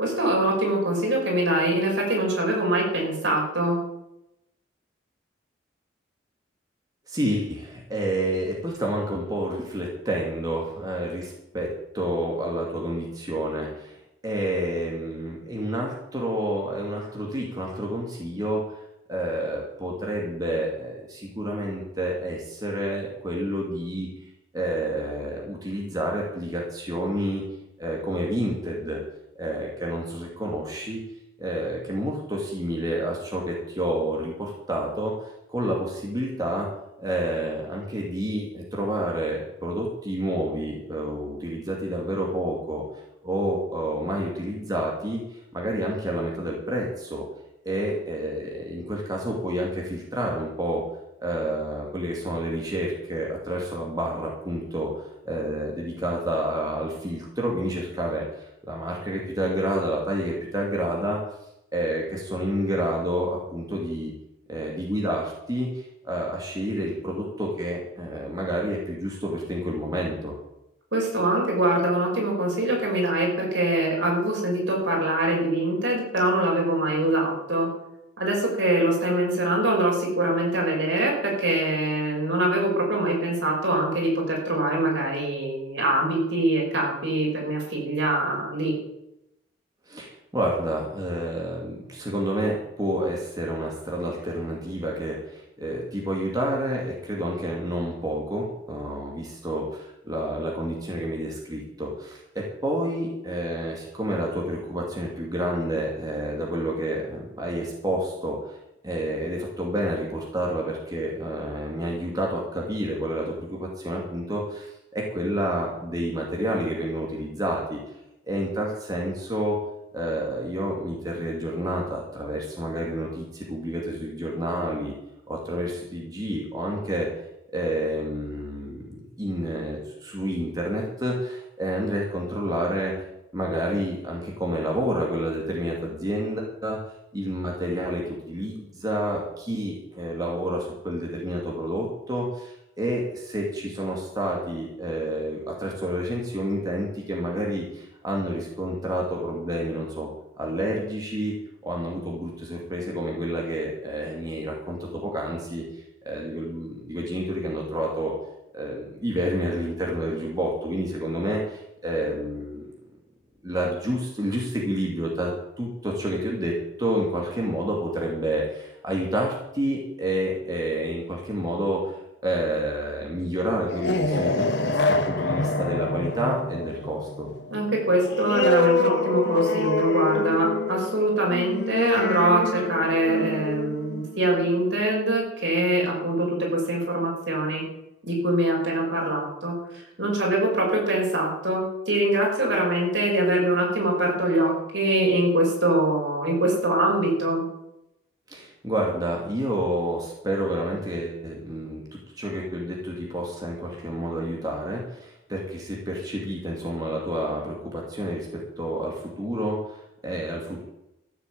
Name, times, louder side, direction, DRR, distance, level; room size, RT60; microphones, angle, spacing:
voice 1, 0.0-3.8 70.9-77.7 78.2-88.7 177.5-187.6 188.0-189.5 190.0-197.4, right 1 dB, 75° right, -1 dB, 5.8 m, -23 dB
voice 2, 7.1-11.7 11.9-18.8 19.1-24.1 24.5-27.5 27.8-29.0 29.3-31.0 31.4-36.7 37.0-42.8 43.2-47.2 47.6-50.8 51.2-61.2 61.7-64.1 64.5-70.4 89.9-108.6 108.8-117.8 118.3-119.6 119.9-124.9 125.3-127.1 127.5-132.9 133.3-136.8 137.1-150.1 150.4-151.3 151.6-158.1 158.5-162.7 163.4-165.3 165.6-172.0 172.2-177.3 198.3-210.6, equal, 20° right, -2 dB, 2.6 m, -29 dB
sound 1, 173.6-184.8, left 2 dB, 65° left, 1.2 m, -26 dB
14.5 x 7.2 x 8.6 m, 0.86 s
head